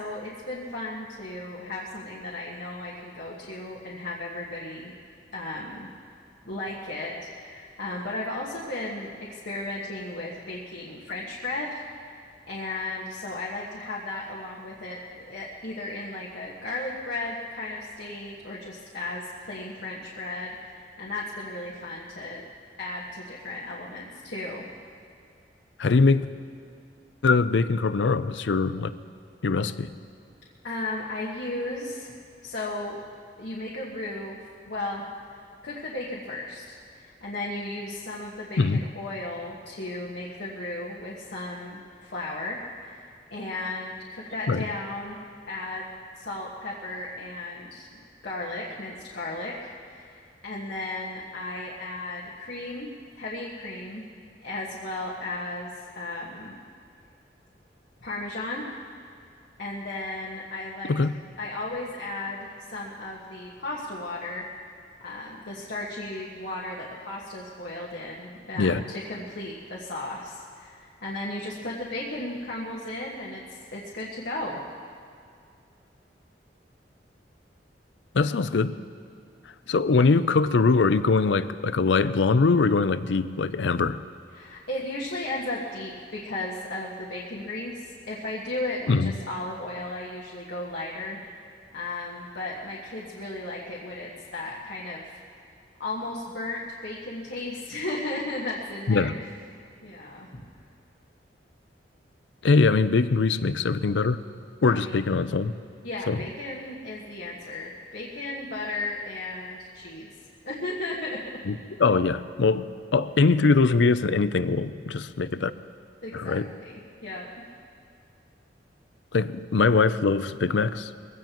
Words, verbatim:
So it's been fun to have something that I know I can go to and have everybody um, like it. Um, but I've also been experimenting with baking French bread, and so I like to have that along with it, it either in like a garlic bread kind of state or just as plain French bread, and that's been really fun to add to different elements too. How do you make the bacon carbonara? What's your like your recipe? Um, I use, so you make a roux, well, cook the bacon first, and then you use some of the bacon Mhm. oil to make the roux with some flour, and cook that Right. down, add salt, pepper, and garlic, minced garlic, and then I add cream, heavy cream, as well as um, Parmesan, and then I like, Okay. I always add some of the pasta water, um, the starchy water that the pasta is boiled in, Yeah. um, to complete the sauce. And then you just put the bacon crumbles in, and it's it's good to go. That sounds good. So when you cook the roux, are you going like like a light blonde roux, or are you going like deep like amber? It usually ends up deep because of the bacon grease. If I do it with just Mhm. olive oil, I usually go lighter. Um, but my kids really like it when it's that kind of almost burnt bacon taste that's in Yeah. there. Yeah. Hey, I mean, bacon grease makes everything better, or just bacon on its own. Yeah, So bacon is the answer. Bacon, butter, and cheese. Oh yeah. Well, uh, any three of those ingredients and anything will just make it better, right? Exactly. Yeah. Like my wife loves Big Macs.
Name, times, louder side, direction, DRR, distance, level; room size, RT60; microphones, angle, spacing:
voice 1, 0.0-4.9 5.3-5.9 6.4-11.8 12.5-22.4 22.8-24.6 30.6-33.0 33.4-34.4 34.6-35.0 35.3-45.2 45.5-45.9 46.1-47.9 48.2-54.0 54.4-56.5 58.0-58.7 59.6-60.9 61.4-64.4 65.0-74.6 84.3-91.2 91.7-95.2 95.8-99.1 99.8-100.4 104.6-105.0 105.8-110.1 110.4-111.2 116.0-117.3, left 2 dB, 65° left, -5 dB, 1.6 m, -35 dB
voice 2, 25.8-26.3 27.2-28.9 29.4-29.9 38.6-38.8 44.5-44.7 60.9-61.1 68.6-68.8 78.1-78.8 79.7-84.0 88.9-89.1 98.9-99.1 102.4-104.2 104.6-105.5 106.1-106.2 111.5-112.7 112.9-115.5 116.1-116.5 119.1-120.9, left 4 dB, 90° left, 14 dB, 0.5 m, -22 dB
22.0 x 16.0 x 3.0 m, 2.3 s
head